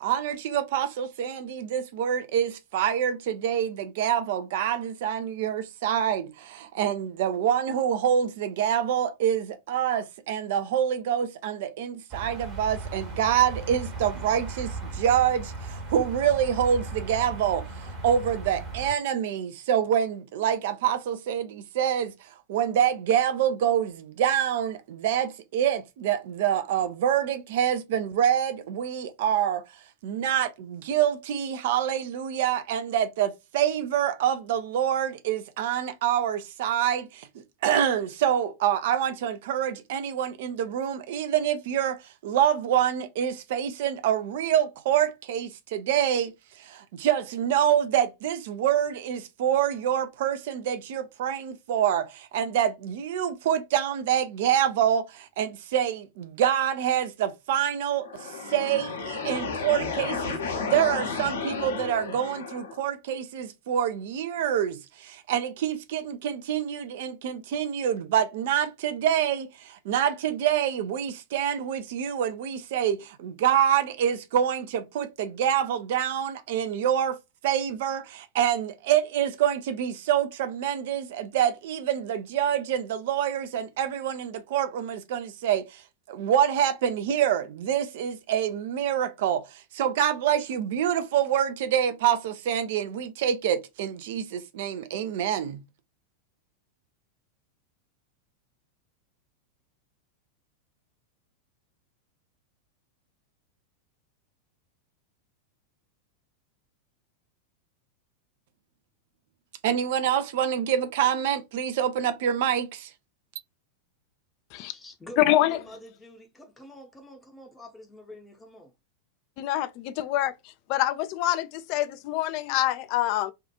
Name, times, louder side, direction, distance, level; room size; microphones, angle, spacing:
voice 1, 0.0-17.7 18.0-22.1 22.5-29.6 30.0-37.3 37.6-46.3 46.6-77.2 77.4-85.8 86.1-89.5 89.7-95.6 109.6-112.9, right 9 dB, 55° right, 0.4 m, -26 dB
sound 1, 12.1-18.9, right 3 dB, 35° right, 1.0 m, -37 dB
sound 2, 57.9-62.9, left 5 dB, 65° left, 0.8 m, -33 dB
voice 2, 114.6-118.7, equal, 10° left, 0.7 m, -47 dB
voice 3, 115.2-115.6 119.4-120.3 120.7-123.3, left 14 dB, 45° left, 0.3 m, -25 dB
2.7 x 2.4 x 2.2 m
figure-of-eight pair, 90°, 0 cm